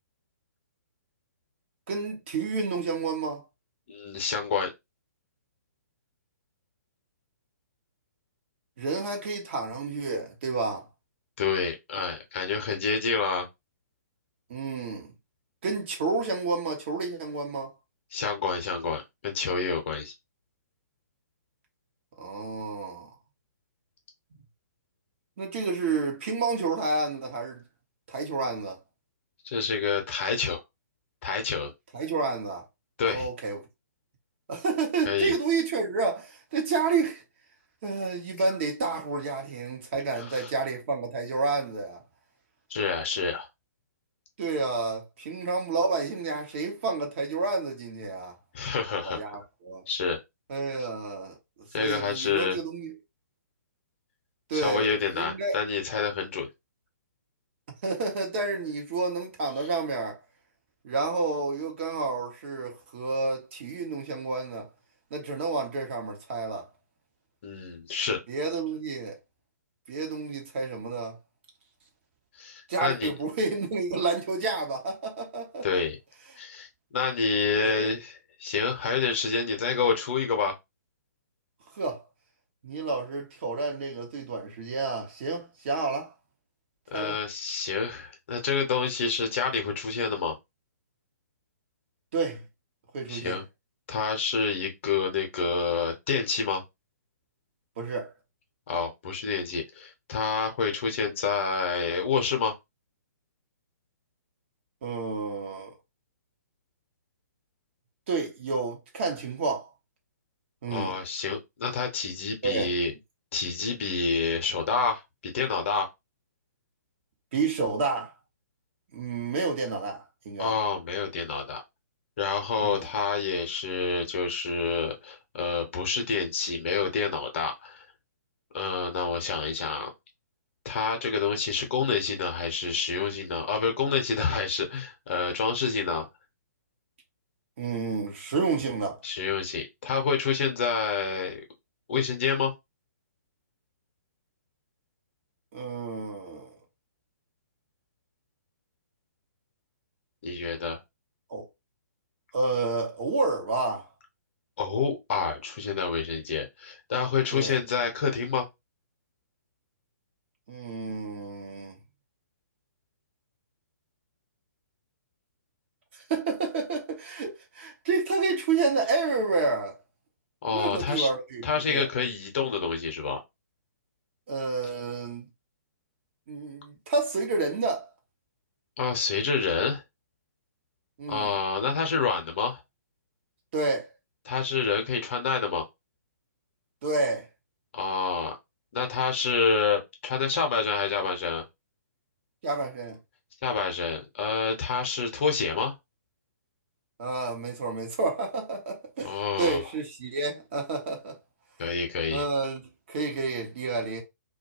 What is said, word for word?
跟体育运动相关吗？嗯，相关。人还可以躺上去，对吧？对，哎，感觉很接近了。嗯，跟球儿相关吗？球类相关吗？相关相关，跟球也有关系。哦，那这个是乒乓球台案子还是台球案子？这是个台球，台球，台球案子。对，OK，这个可以。东西确实啊，在家里，呃，一般得大户儿家庭才敢在家里放个台球案子呀。是啊，是啊。对呀，平常老百姓家谁放个台球案子进去啊？呵呵好家呵，伙，是，哎呀，所这个还以你说这个是东西，稍微有对，点难，应该，但你猜的很准。但是你说能躺到上面儿然后又刚好是和体育运动相关的，那只能往这上面儿猜了。嗯，是。别的东西，别的东西猜什么呢？家里不那你会弄一个篮球架吧？对，那你行，还有点时间，你再给我出一个吧。呵，你老是挑战这个最短时间啊！行，想好了，猜呃，吧。行，那这个东西是家里会出现的吗？对，会出行，现，它是一个那个电器吗？不是，哦，不是电器，它会出现在卧室吗？嗯，对，有看情况，嗯，哦，行，那它体积对，比体积比手大，比电脑大？比手大，嗯，没有电脑大，应该，哦，没有电脑大。然后嗯，它也是就是呃不是电器，没有电脑大。嗯、那我想一想啊，它这个东西是功能性的还是实用性的？啊，不是功能性的还是呃装饰性的？嗯，实用性的，实用性。它会出现在卫生间吗？嗯，你觉得？哦，呃，偶尔吧，偶尔出现在卫生间，但会出现对，在客厅吗？嗯，这它可以出现在 everywhere，任哦，它是何地方都可以它是一个出现。可以移动的东西是吧？嗯嗯，它随着人的，啊，随着人。嗯，啊，那它是软的吗？对它是人可以穿戴的吗？对，啊，那它是穿在上半身还是下半身？下半身，下半身。呃，它是拖鞋吗？啊，没错儿没错儿，对，哦，是鞋，可以可以。嗯，可以可以，厉害厉害。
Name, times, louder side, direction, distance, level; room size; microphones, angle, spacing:
voice 1, 1.9-3.4 8.8-10.9 14.5-15.1 15.6-17.7 22.2-23.1 25.4-27.6 28.1-28.8 31.9-32.7 33.0-33.6 34.5-37.2 37.8-42.0 44.4-48.4 49.0-49.8 50.5-51.3 51.8-52.9 54.5-55.6 57.8-60.2 60.8-64.7 65.1-66.7 68.3-69.2 69.9-71.2 72.7-75.7 77.6-77.9 81.7-82.0 82.6-86.1 86.9-87.2 92.1-92.4 92.9-93.4 97.8-98.1 104.8-105.8 108.1-109.7 110.6-110.9 112.4-112.7 117.3-118.1 118.9-120.6 122.6-122.9 137.6-139.0 145.5-146.5 151.3-151.5 152.3-153.9 157.3-157.6 160.5-161.8 165.9-169.8 170.5-171.8 174.3-175.3 176.3-177.9 181.0-181.3 183.5-183.9 186.8-187.3 192.4-193.0 197.0-201.2 202.1-204.0, right 3 dB, 40° right, 0.8 m, -30 dB
voice 2, 3.9-4.7 11.4-13.5 18.1-20.1 29.4-30.6 31.2-31.7 33.0-33.3 35.0-35.3 40.1-40.5 42.7-43.5 48.5-49.2 49.9-50.2 51.7-52.6 54.5-56.5 67.4-68.2 72.4-73.1 75.6-76.0 76.4-80.5 86.9-90.3 93.1-93.4 93.9-96.6 98.7-102.5 110.7-112.9 113.3-115.9 120.4-121.6 122.2-127.9 128.5-129.9 130.6-136.1 139.0-141.3 141.9-142.5 150.2-150.8 154.6-158.4 170.4-171.1 171.4-173.2 178.8-179.8 181.1-182.6 184.2-185.6 187.7-188.3 188.7-191.4 193.4-195.7 199.0-199.6 201.6-202.2, left 5 dB, 40° left, 0.8 m, -28 dB
2.3 x 2.2 x 2.9 m
figure-of-eight pair, 125°, 10 cm